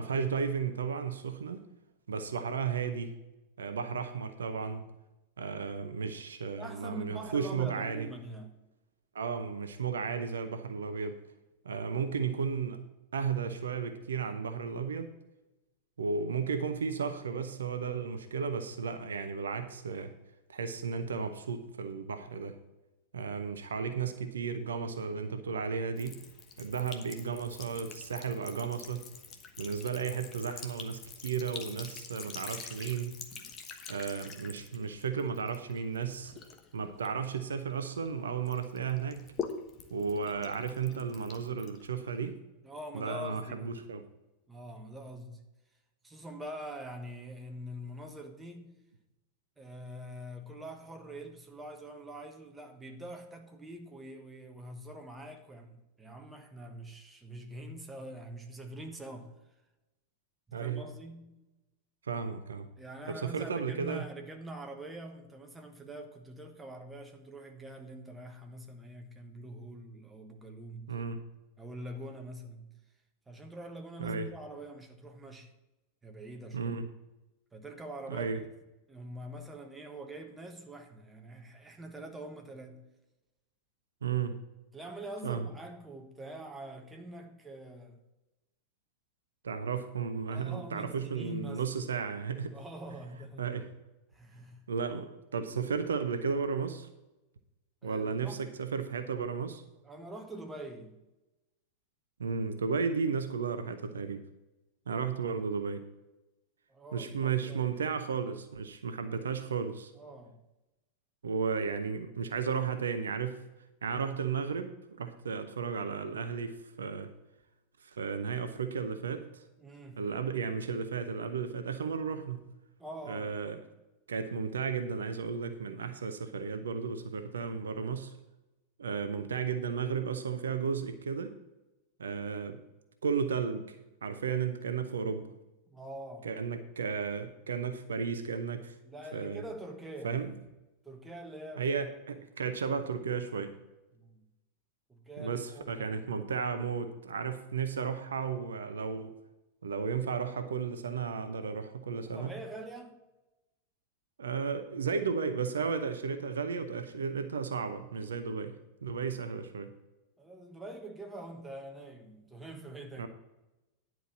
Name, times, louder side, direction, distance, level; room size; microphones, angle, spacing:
voice 1, 0.0-1.6 2.1-3.1 3.6-4.8 5.4-8.1 9.1-11.2 11.6-12.8 13.1-15.1 16.0-20.1 20.5-22.6 23.1-26.2 26.6-29.0 29.6-33.2 33.9-36.3 36.7-39.2 39.9-42.4 42.9-44.0 60.5-60.8 62.0-62.7 63.1-64.1 70.9-71.2 74.0-74.3 76.5-76.9 78.1-78.4 84.0-84.4 85.2-85.5 89.4-92.6 93.4-93.7 94.7-96.9 97.8-99.6 102.2-104.3 104.9-105.8 106.9-109.9 111.2-113.4 113.8-117.1 117.8-119.4 120.0-122.4 123.1-123.5 124.1-128.1 128.8-131.3 132.0-132.6 133.0-133.8 134.0-135.3 136.2-138.7 139.1-139.4 140.0-140.3 141.6-143.6 145.2-149.2 149.6-152.3 154.2-159.7 163.0-163.1, right 6 dB, 70° right, 0.7 m, -34 dB
voice 2, 6.6-8.6 42.6-43.8 44.5-45.4 46.0-48.8 49.6-59.3 60.5-61.4 62.8-70.9 71.6-72.8 73.3-75.5 76.0-76.7 77.5-78.5 78.9-82.8 84.7-88.0 90.3-91.7 92.5-93.5 94.1-94.7 95.0-95.2 95.6-95.7 97.8-98.5 99.8-101.0 106.7-107.6 110.0-110.4 119.6-120.0 122.8-123.3 135.7-136.3 138.8-140.2 140.8-141.7 143.9-144.2 144.9-146.1 151.9-153.0 160.2-163.1, right 1 dB, 10° right, 1.3 m, -45 dB
Sink (filling or washing) / Trickle dribble, 26.0-38.1 38.5-42.3, left 6 dB, 30° left, 1.1 m, -46 dB
10.0 x 4.6 x 7.3 m
figure-of-eight pair, 90°, 0 cm